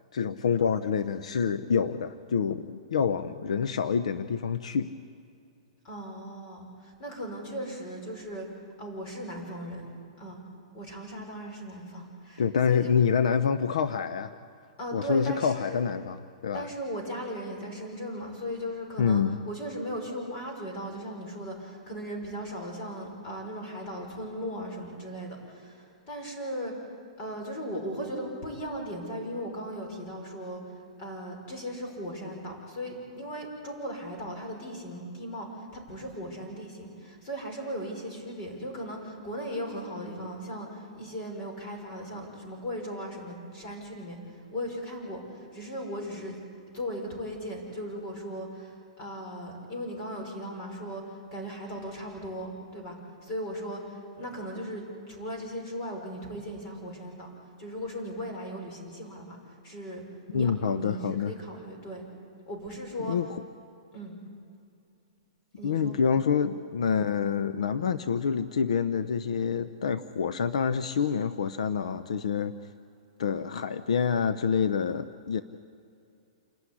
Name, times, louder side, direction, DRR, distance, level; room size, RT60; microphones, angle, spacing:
voice 1, 0.1-4.9 12.4-14.3 14.9-16.7 19.0-19.4 60.3-61.3 63.0-63.4 65.6-72.6 73.2-75.4, left 6 dB, 80° left, 12 dB, 0.8 m, -27 dB
voice 2, 5.8-8.5 8.8-9.9 10.2-10.4 10.7-13.1 14.8-15.8 16.5-26.7 27.2-46.3 46.7-53.0 53.2-57.3 57.6-60.0 60.3-62.1 62.5-63.2 63.9-64.1 65.6-66.0, equal, 30° left, 1 dB, 5.7 m, -37 dB
28.0 x 12.5 x 9.9 m, 2.5 s
hypercardioid pair, 160°, 4 cm